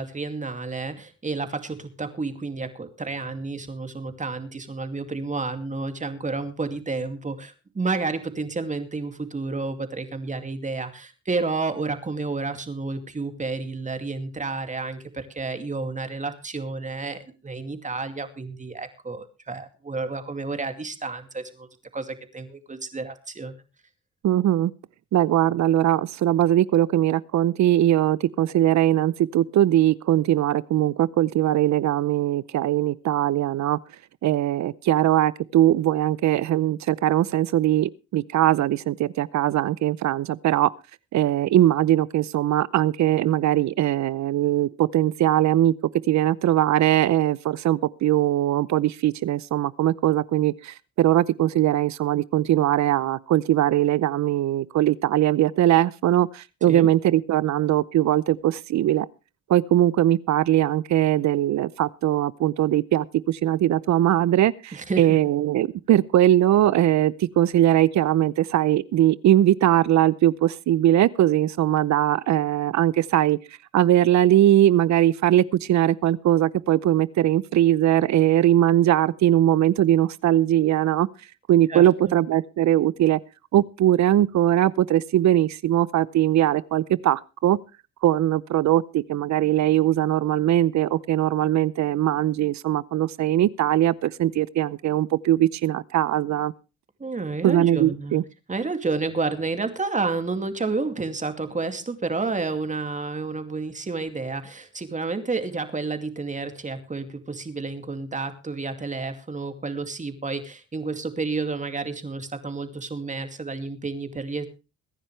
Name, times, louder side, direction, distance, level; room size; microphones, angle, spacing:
voice 1, 0.0-23.5 56.7-56.9 64.7-65.2 81.7-82.2 97.0-98.2 98.5-114.5, right 3 dB, 25° right, 2.4 m, -30 dB
voice 2, 24.2-24.7 25.1-33.8 34.2-40.7 41.1-45.7 46.1-59.1 59.5-73.4 73.7-81.1 81.5-83.2 83.5-87.6 88.0-96.5 97.4-98.2, right 13 dB, 65° right, 0.7 m, -20 dB
22.5 x 10.0 x 3.3 m
cardioid pair, 90°, 30 cm